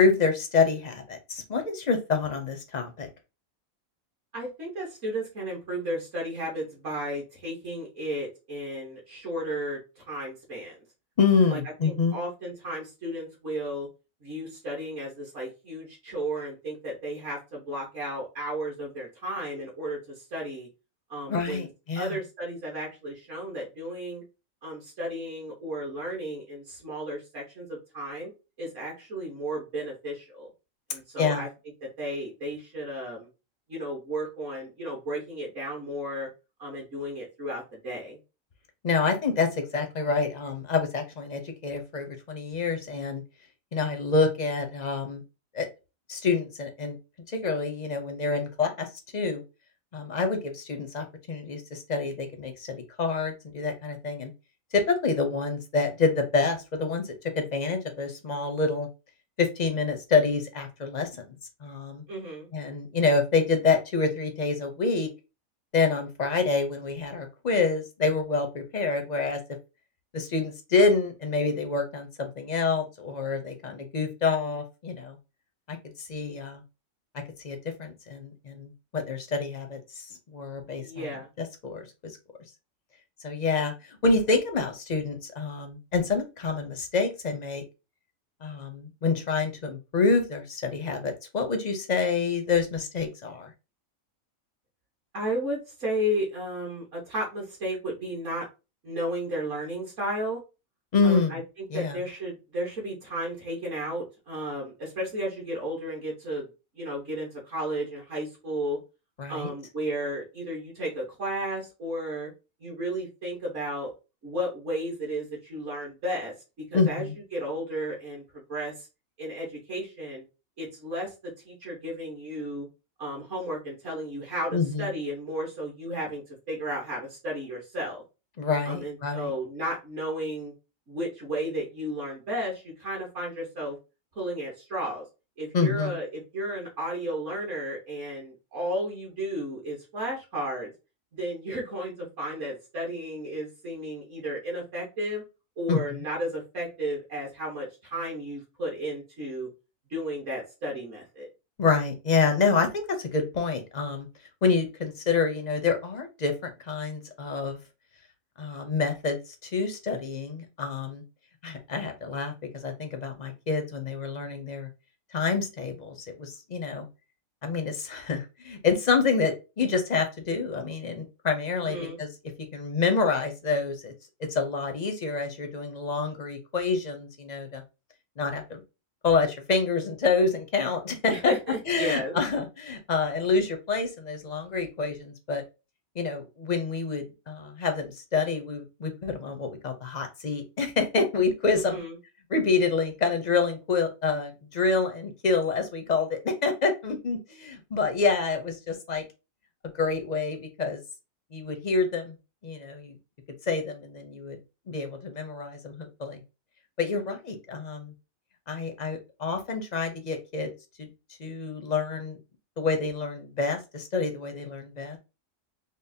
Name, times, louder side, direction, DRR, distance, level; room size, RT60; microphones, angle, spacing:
voice 1, 0.0-3.1 11.2-12.2 21.3-22.2 31.2-31.4 38.8-43.2 43.7-45.2 45.5-45.7 46.1-47.0 47.3-48.9 49.1-49.4 49.9-54.3 54.7-58.9 59.4-62.0 62.5-65.1 65.7-69.4 70.1-75.2 75.7-76.6 77.4-81.1 81.6-81.8 83.2-87.6 88.4-93.5 100.9-101.4 101.7-102.0 109.2-109.5 116.7-117.1 124.5-124.9 128.4-129.3 135.5-135.9 145.7-146.0 151.6-154.1 154.4-157.6 158.4-161.0 161.4-164.7 165.1-166.9 167.4-172.1 172.5-173.9 174.3-177.6 178.2-178.6 179.0-181.3 181.7-185.4 186.0-191.8 192.3-199.0 199.8-200.8 201.3-202.1 202.4-203.0 203.4-204.4 204.7-206.2 206.8-207.9 208.5-210.5 210.8-210.9 211.2-212.2 212.6-215.0, left 4 dB, 50° left, 5 dB, 0.5 m, -27 dB
voice 2, 4.3-10.8 11.5-11.6 11.8-13.9 14.2-20.7 21.1-21.7 22.0-24.2 24.6-28.3 28.6-30.5 30.9-31.5 32.0-33.3 33.7-36.3 36.6-38.2 62.1-62.5 80.8-81.3 95.1-98.5 98.8-100.4 101.0-101.4 101.7-106.5 106.8-108.8 109.3-112.3 112.6-113.9 114.2-116.3 116.7-117.1 117.3-118.9 119.2-120.2 120.6-121.1 121.4-122.7 123.0-128.0 128.6-130.5 130.9-133.8 134.2-135.0 135.4-140.7 141.1-145.2 145.6-149.5 149.9-151.3 171.5-172.0 181.1-182.2 191.5-191.9, equal, 60° right, -2 dB, 1.5 m, -33 dB
5.2 x 2.0 x 2.6 m, 0.29 s
omnidirectional pair, 1.5 m